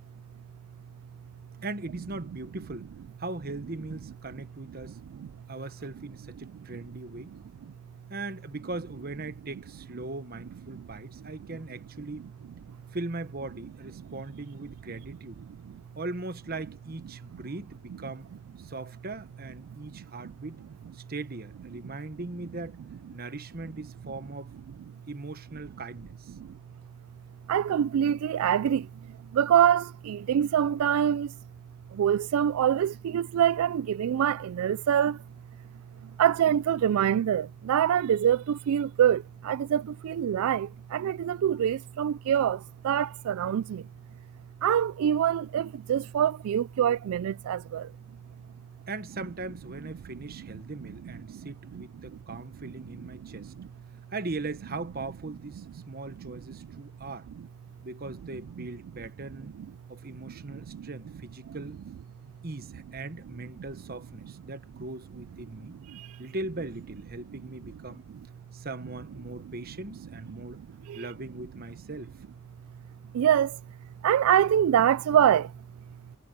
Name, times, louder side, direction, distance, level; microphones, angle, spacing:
voice 1, 1.6-2.9 3.2-5.0 5.5-7.4 8.1-12.3 12.9-15.4 15.9-18.3 18.6-20.6 20.9-22.8 23.1-24.5 25.1-26.3 48.9-53.5 54.1-57.3 57.8-59.6 59.9-61.8 62.4-65.8 66.2-68.0 68.5-70.6 70.9-72.1, right 2 dB, 45° right, 1.2 m, -39 dB
voice 2, 27.5-28.9 29.3-31.3 31.9-35.2 36.2-43.8 44.6-47.9 51.3-51.4 53.2-53.3 60.5-60.9 65.9-66.2 70.9-71.1 73.1-73.6 74.0-75.5, right 9 dB, 85° right, 0.3 m, -25 dB
head